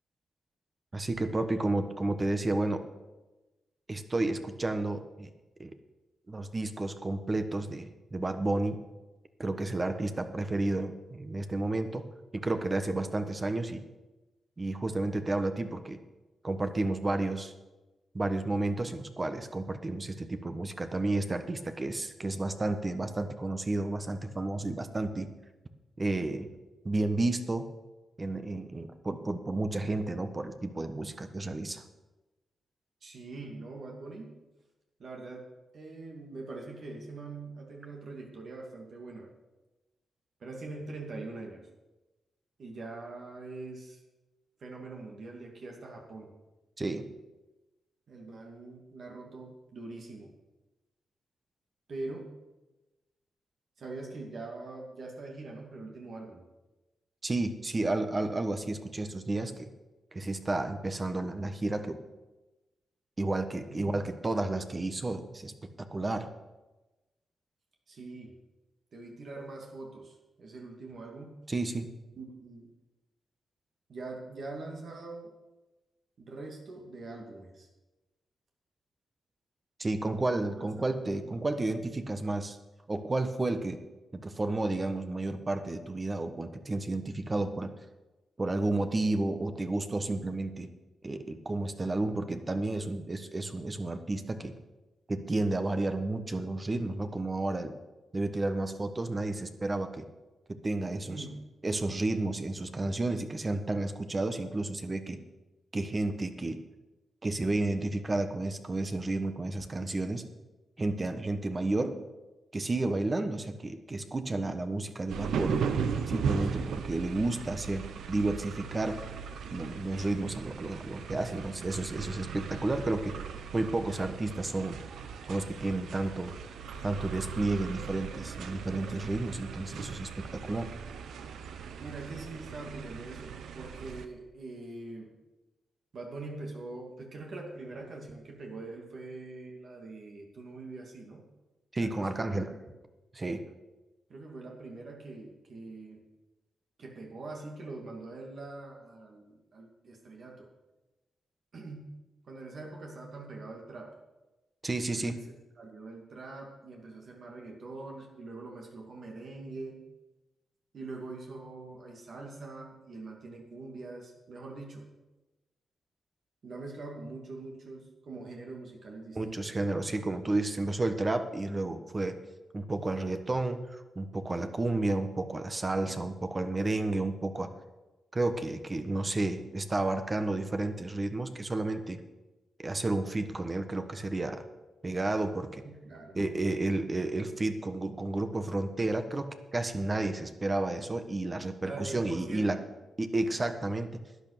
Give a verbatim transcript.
Así que, papi, como, como te decía, bueno, estoy escuchando eh, eh, los discos completos de, de Bad Bunny. Creo que es el artista preferido en este momento y creo que de hace bastantes años y, y justamente te hablo a ti porque compartimos varios, varios momentos en los cuales compartimos este tipo de música. También este artista que es, que es bastante, bastante conocido, bastante famoso y bastante eh, bien visto en, en- en- por, por, por mucha gente, ¿no? Por el tipo de música que realiza. Sí, no, Bad Bunny. La verdad, eh, me parece que ese man ha tenido una trayectoria bastante buena. Apenas tiene treinta y un años y ya es fenómeno mundial de aquí hasta Japón. Sí, El man la ha roto durísimo. Pero, ¿sabías que ya, ya está de gira, ¿no? Con el último álbum. sí, sí, al- al- algo así escuché estos días que, que sí está empezando la, la gira, que igual que, igual que todas las que hizo, es espectacular. Sí, te vi tirar más fotos. Es el último álbum. Sí, sí, Y Ya, ya ha lanzado resto de álbumes. sí, ¿con Ha cuál, con cuál lanzado. te, con cuál te identificas más? ¿O cuál fue el que, el que formó, digamos, mayor parte de tu vida o con el que te has identificado por, por algún motivo o te gustó simplemente eh, cómo está el álbum? Porque también es un, es, es un, es un artista que, que tiende a variar mucho los ritmos, ¿no? Como ahora él debe tirar más fotos, nadie se esperaba que, que tenga esos, esos ritmos en sus canciones y que sean tan escuchados, incluso se ve que, que gente que, que se ve identificada con, es- con ese ritmo y con esas canciones, gente, gente mayor que sigue bailando, o sea, que, que escucha la, la música de Bad Bunny simplemente porque le gusta hacer, diversificar lo- los ritmos a lo, a lo- a lo que hace. Entonces, eso es, eso es espectacular. Creo que muy pocos artistas son, son los que tienen tanto, tanto despliegue en diferentes, en diferentes ritmos. Entonces, eso es espectacular. Mira que sí estaba pensando eso, porque eh, Bad Bunny empezó, pues creo que la primera canción que pegó de él fue la de Tú no vives así, ¿no? Sí, con Arcángel. Arcángel. Sí, Creo que fue la primera que, que, que pegó así, que los mandó a él la- al, al estrellato. Cuando en esa época estaba tan pegado el trap. sí, sí, Él se sí. salió del trap y empezó a hacer más reggaetón y luego lo mezcló con merengue y luego hizo, hay salsa y el man tiene cumbias, mejor dicho, lo ha mezclado con muchos, muchos como géneros musicales Muchos distintos. géneros, sí, como tú dices, empezó el trap y luego fue un poco al reggaetón, un poco a la cumbia, un poco a la salsa, un poco al merengue, un poco a, creo que, que no sé, está abarcando diferentes ritmos que solamente hacer un feat con él creo que sería pegado porque Claro. eh, eh, el, el, el feat con, Gru- con Grupo Frontera, creo que casi nadie se esperaba eso y la La repercusión y, y repercusión. la, y exactamente.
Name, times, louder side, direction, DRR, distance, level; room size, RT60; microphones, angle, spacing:
voice 1, 0.9-2.9 3.9-5.3 5.6-5.8 6.3-8.8 9.4-12.1 12.3-13.8 14.6-16.0 16.4-17.5 18.1-25.3 26.0-26.5 26.8-27.7 28.2-31.8 46.8-47.1 57.2-59.7 60.1-62.0 63.2-66.3 71.5-71.9 79.8-82.6 82.9-83.8 84.1-87.7 88.4-90.7 91.0-94.6 95.1-97.7 98.1-100.1 100.5-101.2 101.6-105.2 105.7-106.6 107.2-110.2 110.8-112.0 112.5-115.7 116.1-119.0 119.5-123.2 123.5-124.8 125.3-126.3 126.8-130.7 141.7-142.5 143.1-143.4 154.6-155.2 169.1-172.2 172.5-177.5 178.1-182.0 182.6-184.4 184.8-185.6 186.1-192.6 193.0-194.0, right 2 dB, 30° right, 8 dB, 1.3 m, -31 dB
voice 2, 33.0-34.4 35.0-39.3 40.4-41.7 42.6-44.0 44.6-46.3 48.1-50.3 51.9-52.3 53.8-56.4 63.7-63.9 67.9-68.3 68.9-71.4 72.1-72.7 73.9-75.3 76.2-77.7 80.6-81.2 101.1-101.4 116.5-116.7 131.8-135.1 135.9-141.2 141.8-142.6 144.1-146.0 146.8-150.5 151.5-151.9 152.3-153.9 154.8-155.2 155.6-159.9 160.7-164.9 166.4-169.6 175.9-176.0 185.6-186.2 191.6-192.7, right 3 dB, 65° right, 0 dB, 2.5 m, -43 dB
sound 1, 115.1-134.1, right 6 dB, 85° right, 0.8 m, -38 dB
11.5 x 9.0 x 6.8 m, 1.1 s
cardioid pair, 65°, 0 cm